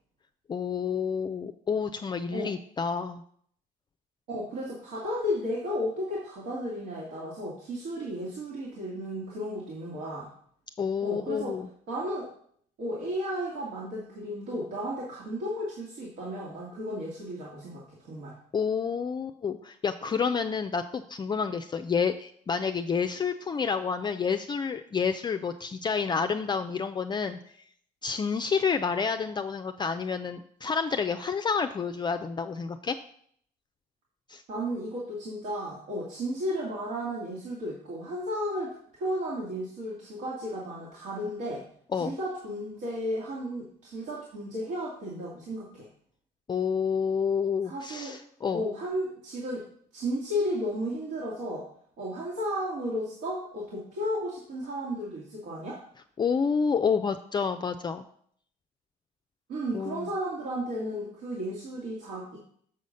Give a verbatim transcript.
오. 오 정말 일리 어. 있다. 어 그래서 받아들이 내가 어떻게 받아들이냐에 따라서 기술이 예술이 되는 그런 것도 있는 거야. 어 그래서 오. 나는 어 에이아이가 만든 그림도 나한테 감동을 줄 수 있다면 난 그건 예술이라고 생각해 정말. 오. 야 그러면은 나 또 궁금한 게 있어. 예 만약에 예술품이라고 하면 예술 예술 뭐 디자인 아름다움 이런 거는 진실을 말해야 된다고 생각해? 아니면은 사람들에게 환상을 보여줘야 된다고 생각해? 나는 이것도 진짜 어 진실을 말하는 예술도 있고 환상을 표현하는 예술 두 가지가 나는 다른데 둘 어. 다 존재한 둘 다 존재해야 된다고 생각해. 오. 사실 어 어. 환 지금 진실이 너무 힘들어서 어 환상으로서 어 도피하고 싶은 사람들도 있을 거 아니야? 오. 어 맞죠. 맞아. 음 그런 오. 사람들한테는 그 예술이 자기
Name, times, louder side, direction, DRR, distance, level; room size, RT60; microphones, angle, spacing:
voice 1, 0.5-3.2 10.8-11.7 18.5-27.4 28.0-33.0 34.3-34.4 41.9-42.1 46.5-48.7 56.2-58.1 59.7-60.1, left 6 dB, 25° left, 8 dB, 0.4 m, -29 dB
voice 2, 4.3-10.3 11.0-11.6 11.9-12.3 12.8-18.3 34.5-41.6 41.9-45.9 47.6-48.2 48.5-49.7 49.9-51.7 52.0-55.8 59.5-62.4, equal, 80° right, -5 dB, 2.1 m, -33 dB
7.0 x 4.1 x 6.4 m, 0.62 s
cardioid pair, 110°, 17 cm